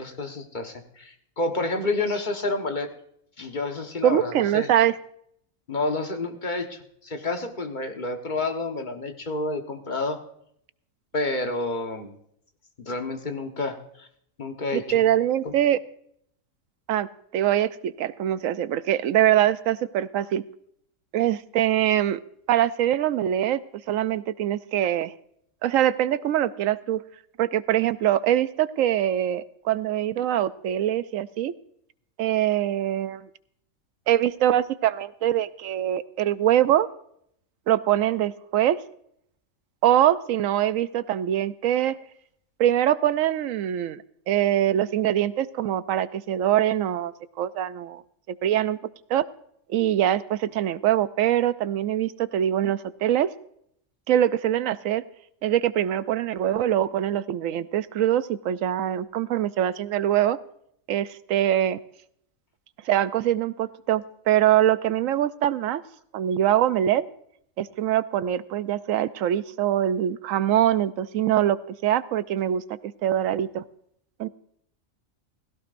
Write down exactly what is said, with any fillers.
las cosas se hacen. Como por ejemplo, yo no sé hacer omelette. Y yo eso sí lo ¿Cómo que no sé. sabes? No, no sé, nunca he hecho. Si acaso, pues me, lo he probado, me lo han hecho, he comprado, pero realmente nunca, nunca he hecho. Literalmente, ah, te voy a explicar cómo se hace, porque de verdad está súper fácil. Este, para hacer el omelette, pues solamente tienes que, o sea, depende cómo lo quieras tú, porque por ejemplo, he visto que cuando he ido a hoteles y así, eh, he visto básicamente de que el huevo lo ponen después, o si no, he visto también que primero ponen eh, los ingredientes como para que se doren o se cosan o se frían un poquito y ya después echan el huevo, pero también he visto, te digo, en los hoteles que lo que suelen hacer es de que primero ponen el huevo y luego ponen los ingredientes crudos y pues ya conforme se va haciendo el huevo, este... se van cociendo un poquito, pero lo que a mí me gusta más cuando yo hago omelette es primero poner pues ya sea el chorizo, el jamón, el tocino, lo que sea, porque me gusta que esté doradito.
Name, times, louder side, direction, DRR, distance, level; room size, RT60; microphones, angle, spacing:
voice 1, 0.0-2.9 3.4-4.7 5.7-10.2 11.1-12.1 12.8-14.1 14.4-15.0 15.4-15.5, left 2 dB, 35° left, 5 dB, 1.4 m, -29 dB
voice 2, 4.0-4.9 14.7-15.8 16.9-17.1 17.3-20.4 21.1-22.2 22.5-23.6 23.9-25.1 25.6-27.0 27.4-31.5 32.2-33.2 34.1-36.9 37.7-38.8 39.8-42.0 42.6-48.0 48.4-48.8 49.1-49.2 49.7-53.3 54.1-55.0 55.4-60.4 60.9-61.8 62.8-65.8 66.1-67.0 67.6-73.6 74.2-74.3, right 11 dB, 75° right, 15 dB, 1.0 m, -23 dB
16.5 x 16.5 x 2.6 m, 0.70 s
omnidirectional pair, 1.4 m